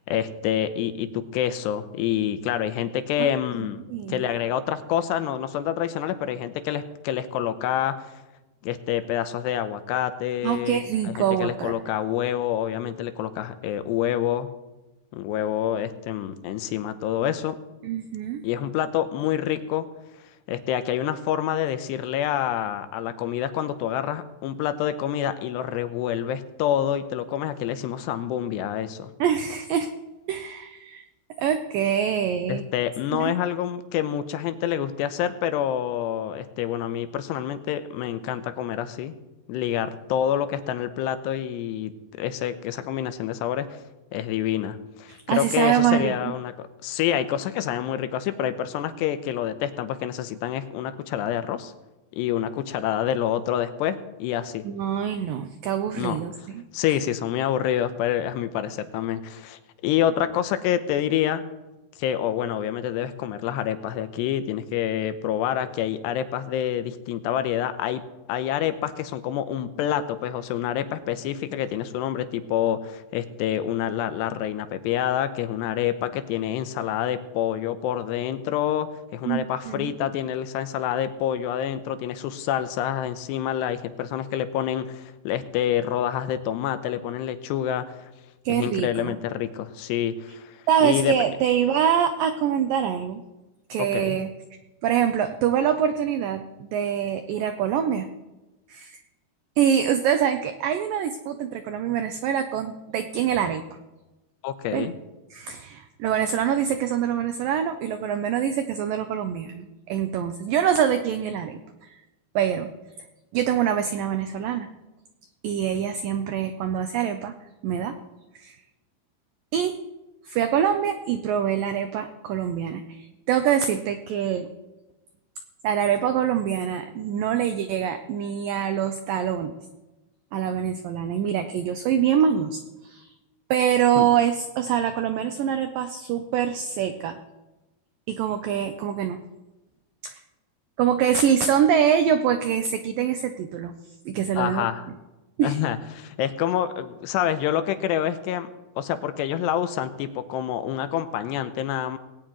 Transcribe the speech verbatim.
este, y, y tu queso. Y claro, hay gente que, Ah, mm, que le sí. agrega otras cosas, no, no son tan tradicionales, pero hay gente que les, que les coloca este, pedazos de Ah, qué aguacate, hay rico gente que les aguacate. coloca huevo, obviamente le colocas eh, huevo, un huevo este, mm, encima, todo eso. Y Ujú. es un plato muy rico. Este, aquí hay una forma de decirle a, a la comida cuando tú agarras un plato de comida y lo revuelves todo y te lo comes. Aquí le decimos zambumbia a eso. Ok. Este, no es algo que mucha gente le guste hacer, pero este, bueno, a mí personalmente me encanta comer así. Ligar todo lo que está en el plato y ese, esa combinación de sabores es divina. Creo Así que sabe eso más sería rico. una cosa. Sí, hay cosas que saben muy rico así, pero hay personas que, que lo detestan, pues que necesitan es una cucharada de arroz y una cucharada de lo otro después y así. Ay, no, qué aburrido, No, sí. sí, sí, son muy aburridos, pero a mi parecer también. Y otra cosa que te diría, que, o bueno, obviamente debes comer las arepas de aquí, tienes que probar, aquí hay arepas de distinta variedad, hay, hay arepas que son como un plato, pues, o sea, una arepa específica que tiene su nombre, tipo, este, una, la, la reina pepeada, que es una arepa que tiene ensalada de pollo por dentro, es una arepa Ujú. frita, tiene esa ensalada de pollo adentro, tiene sus salsas encima, la- hay personas que le ponen este, rodajas de tomate, le ponen lechuga, es Qué rico. increíblemente rico, sí. Y Sabes que te de... iba a comentar algo, Ok, que, por ejemplo, tuve la oportunidad de ir a Colombia. Y ustedes saben que hay una disputa entre Colombia y Venezuela con de quién es la arepa. ok, ¿Ven? Los venezolanos dicen que son de los venezolanos y los colombianos dicen que son de los colombianos. Entonces, yo no sé de quién es la arepa, pero yo tengo una vecina venezolana y ella siempre cuando hace arepa me da. Y fui a Colombia y probé la arepa colombiana. Tengo que decirte que la arepa colombiana no le llega ni a los talones a la venezolana. Y mira que yo soy bien mañosa. Pero es, o sea, la colombiana es una arepa súper seca. Y como que, como que no. Como que si son de ellos, pues que se quiten ese título y que se lo den a ustedes. ajá. Es como, sabes, yo lo que creo es que, o sea, porque ellos la usan tipo como un acompañante nada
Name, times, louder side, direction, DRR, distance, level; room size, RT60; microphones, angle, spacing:
voice 1, 0.1-3.8 4.1-8.1 8.6-14.5 15.1-17.6 18.4-19.9 20.5-29.1 32.5-39.1 39.5-43.7 44.1-51.7 52.1-54.6 56.0-56.2 56.7-61.4 62.0-68.0 68.3-88.1 88.5-91.2 93.8-94.2 104.4-104.9 134.0-134.1 144.4-144.9 145.4-148.5 148.8-152.0, left 10 dB, 85° left, 10 dB, 2.9 m, -27 dB
voice 2, 3.6-4.3 10.4-11.7 17.8-18.4 29.2-29.9 30.3-31.0 31.4-32.6 33.1-33.3 45.1-46.3 54.6-56.6 79.3-79.9 88.5-89.1 90.7-93.2 93.7-94.3 94.8-98.1 98.7-99.0 99.6-103.6 104.7-104.9 105.3-111.6 112.4-112.7 113.3-114.7 115.4-117.3 117.6-118.0 118.4-118.6 119.5-119.8 120.3-124.5 125.6-129.5 130.3-133.1 133.5-137.2 138.1-139.2 140.0-140.2 140.8-143.7 144.1-144.7 145.4-145.6, right 9 dB, 85° right, 8 dB, 1.9 m, -24 dB
19.0 x 17.5 x 3.1 m, 1.1 s
omnidirectional pair, 4.9 m